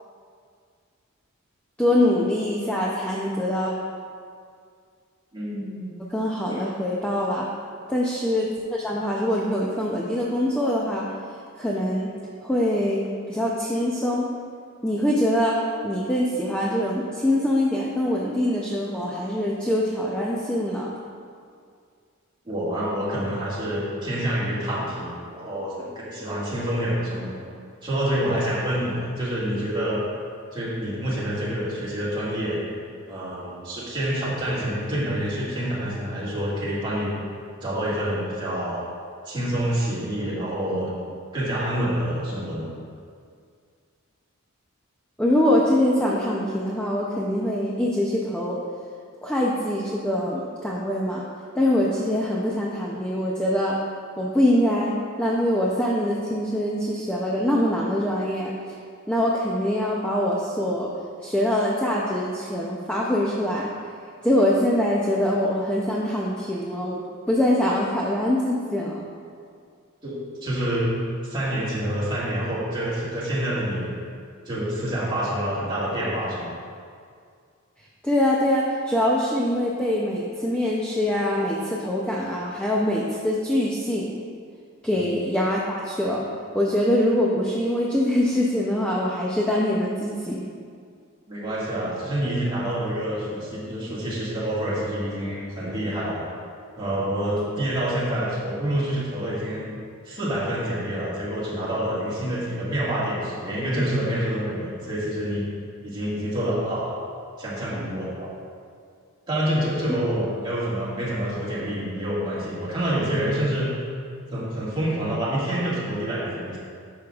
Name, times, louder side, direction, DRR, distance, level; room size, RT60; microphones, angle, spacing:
voice 1, 1.8-3.7 6.1-7.5 7.9-11.1 11.6-12.1 12.4-14.3 14.8-15.6 15.8-20.9 45.2-48.6 49.2-51.2 51.5-53.8 54.2-54.9 55.2-58.5 59.1-60.9 61.2-63.7 64.2-69.0 78.0-84.1 84.8-86.2 86.5-90.4, left 1 dB, 5° left, -5 dB, 0.5 m, -24 dB
voice 2, 5.3-6.0 22.4-27.5 27.8-30.0 30.5-32.6 33.1-37.1 37.6-38.8 39.2-40.9 41.3-42.7 70.0-70.9 71.2-74.0 74.4-76.5 84.9-85.2 91.3-96.3 96.8-99.6 100.0-105.5 105.8-106.9 107.4-108.3 109.3-113.7 114.3-116.6, right 1 dB, 20° right, -8 dB, 1.8 m, -27 dB
10.5 x 6.3 x 2.4 m, 2.2 s
head